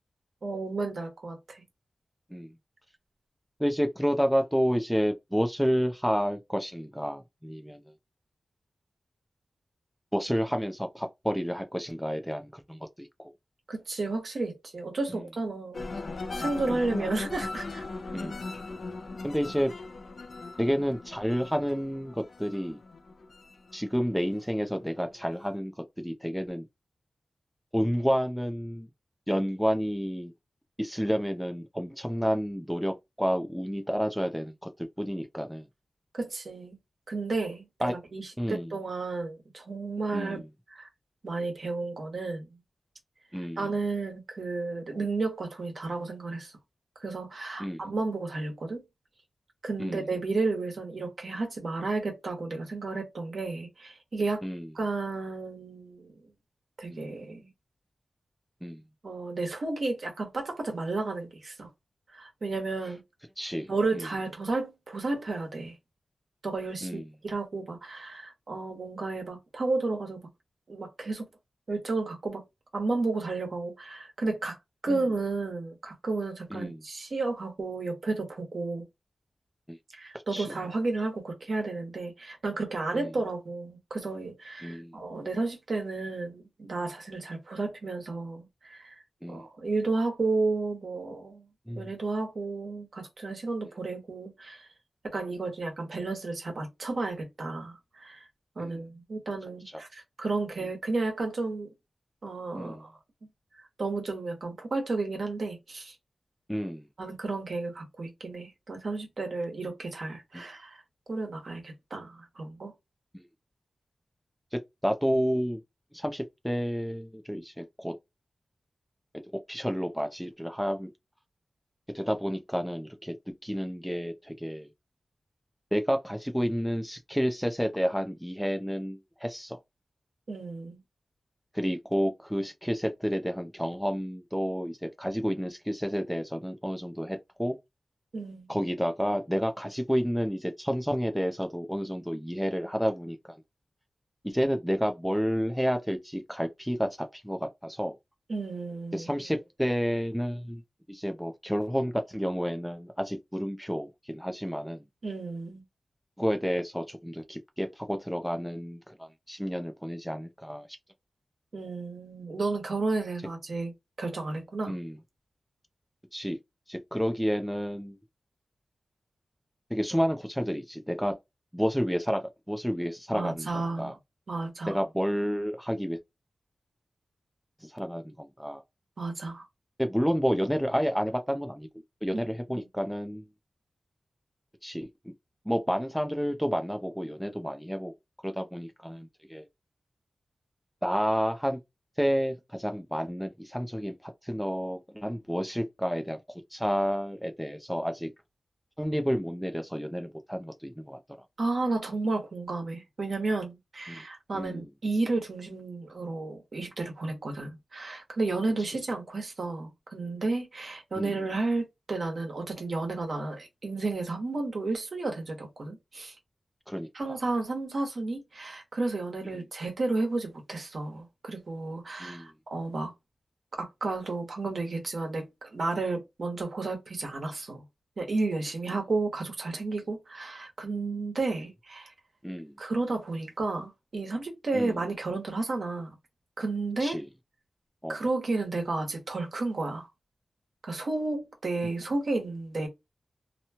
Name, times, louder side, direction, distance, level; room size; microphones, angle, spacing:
voice 1, 0.4-1.6 13.7-15.8 16.3-17.8 36.1-36.8 37.1-40.4 40.7-40.9 41.2-42.5 43.6-46.5 47.0-48.8 49.6-54.4 54.7-56.1 56.8-57.5 59.0-61.7 62.1-63.0 63.7-65.7 66.4-70.2 70.7-71.3 71.7-72.4 72.7-74.6 74.8-78.8 79.9-91.5 91.8-94.7 95.0-98.3 98.6-101.7 102.2-102.9 103.8-105.9 107.0-110.8 111.1-112.7 130.3-130.8 138.1-138.5 148.3-149.1 155.0-155.6 161.5-163.7 164.0-164.7 173.1-174.0 174.3-174.8 179.0-179.4 182.1-182.2 182.5-182.6 201.4-216.1 216.9-222.9 223.5-227.6 228.0-231.9 232.6-235.9 236.4-237.0 237.9-239.9 240.6-242.7, right 3 dB, 70° right, 1.1 m, -32 dB
voice 2, 3.6-7.8 10.1-13.3 15.1-15.2 16.7-17.1 18.1-18.4 19.2-19.7 20.6-22.8 23.7-25.7 26.0-26.7 27.7-28.9 29.3-30.3 30.8-34.7 35.0-35.7 37.8-38.0 38.4-38.7 40.1-40.5 43.3-43.7 47.6-47.8 49.8-50.0 54.4-54.7 56.9-57.0 58.6-58.8 63.4-64.1 66.8-67.1 74.9-75.0 76.5-76.8 80.3-80.5 82.9-83.1 84.6-84.9 89.2-89.5 91.7-91.9 98.6-98.8 102.5-102.8 106.5-106.9 110.3-110.4 114.5-115.6 115.9-117.9 119.5-120.9 121.9-123.1 123.4-124.7 125.7-129.6 131.5-137.6 138.5-143.4 144.2-148.0 148.9-150.6 150.9-154.8 156.2-160.6 164.7-165.0 166.1-166.4 166.7-168.0 169.7-171.1 171.5-172.2 172.5-173.9 174.7-176.0 177.6-178.6 179.8-181.7 182.0-183.2 184.6-184.9 185.5-187.9 188.2-189.4 190.8-191.6 192.0-196.2 196.5-198.1 198.8-201.0 203.9-204.0 204.3-204.7 208.6-208.7 211.0-211.2 216.7-217.2 219.3-219.4 222.0-222.3 232.2-232.6 234.5-234.8 236.8-237.1 237.8-238.0, equal, ahead, 0.4 m, -30 dB
sound 1, 15.7-24.5 25.0-25.5, left 3 dB, 75° left, 0.4 m, -39 dB
2.8 x 2.2 x 2.8 m
wide cardioid pair, 80°, 0 cm